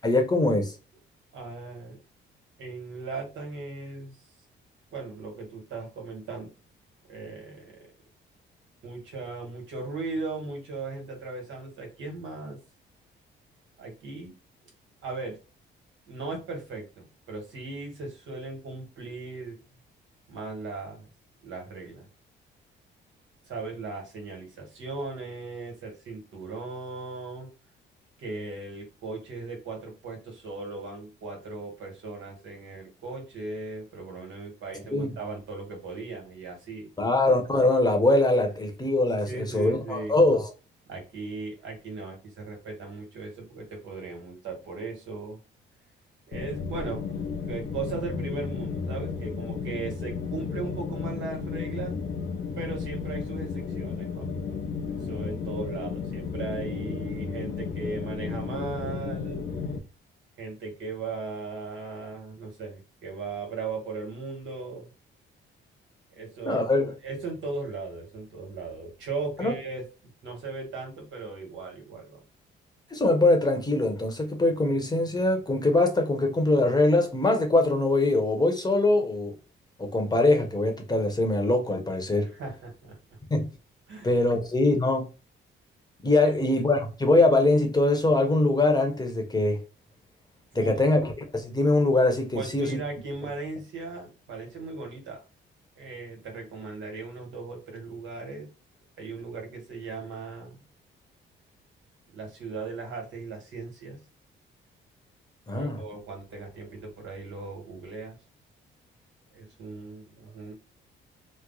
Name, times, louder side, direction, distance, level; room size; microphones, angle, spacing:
voice 1, 0.0-0.7 34.9-35.1 37.0-40.5 66.4-66.9 69.4-69.5 72.9-79.3 79.8-82.3 83.3-83.5 84.0-85.0 86.0-89.6 90.5-92.8 105.5-105.8, left 2 dB, 20° left, 0.9 m, -23 dB
voice 2, 1.3-2.0 2.6-4.2 4.9-6.5 7.1-7.8 8.8-12.6 13.8-14.3 15.0-15.4 16.1-19.6 20.3-21.1 21.4-22.1 23.5-27.5 28.2-36.9 39.3-40.1 40.9-45.4 46.3-51.9 52.6-54.6 54.9-59.4 60.4-64.9 66.2-66.6 67.0-69.8 70.2-72.2 82.3-83.0 83.9-84.1 90.5-90.9 92.3-95.2 95.8-98.5 99.0-100.6 102.1-104.0 105.5-108.2 109.3-110.5, right 3 dB, 70° right, 1.5 m, -37 dB
sound 1, 46.3-59.8, left 5 dB, 50° left, 0.7 m, -33 dB
3.1 x 2.0 x 3.8 m
cardioid pair, 90°, 20 cm